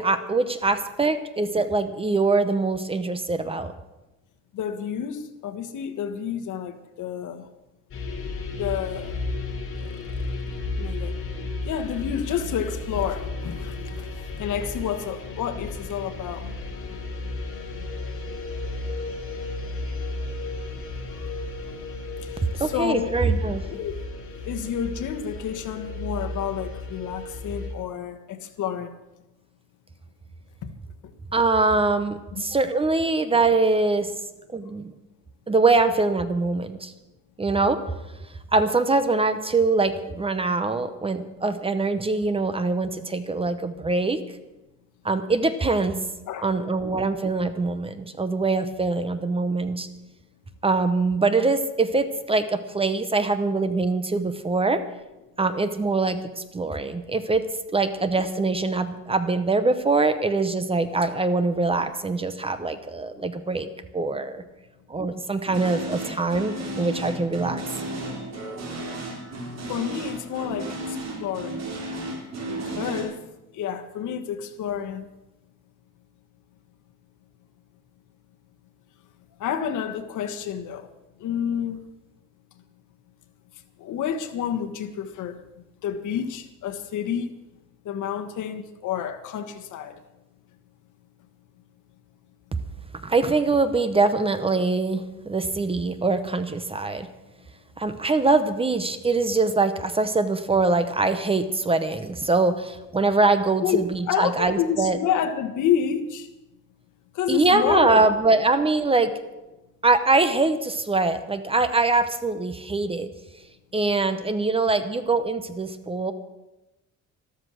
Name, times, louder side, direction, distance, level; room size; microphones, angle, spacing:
voice 1, 0.0-3.7 22.6-23.6 31.3-34.1 34.5-34.9 35.5-36.9 37.4-37.8 38.5-44.2 45.0-46.0 46.4-49.9 50.6-54.8 55.4-57.4 57.7-63.7 63.9-64.4 64.9-67.6 93.0-97.1 97.8-105.0 107.3-109.1 109.8-113.1 113.7-116.1, right 3 dB, 20° right, 0.8 m, -23 dB
voice 2, 4.5-7.5 8.5-9.2 9.8-10.2 10.7-11.2 11.6-16.4 21.2-21.3 22.2-23.2 23.7-23.9 24.4-28.9 30.6-30.7 31.0-31.1 32.3-32.4 46.3-46.5 69.7-71.7 72.5-73.2 73.5-75.1 79.4-80.9 81.2-81.8 82.6-82.7 83.8-87.4 87.8-90.0 103.6-106.3 107.1-108.1, left 8 dB, 75° left, 1.4 m, -29 dB
sound 1, 7.9-27.7, left 2 dB, 45° left, 2.8 m, -33 dB
sound 2, 65.5-73.0, right 1 dB, 55° right, 3.7 m, -34 dB
13.0 x 13.0 x 6.3 m
cardioid pair, 155°, 31 cm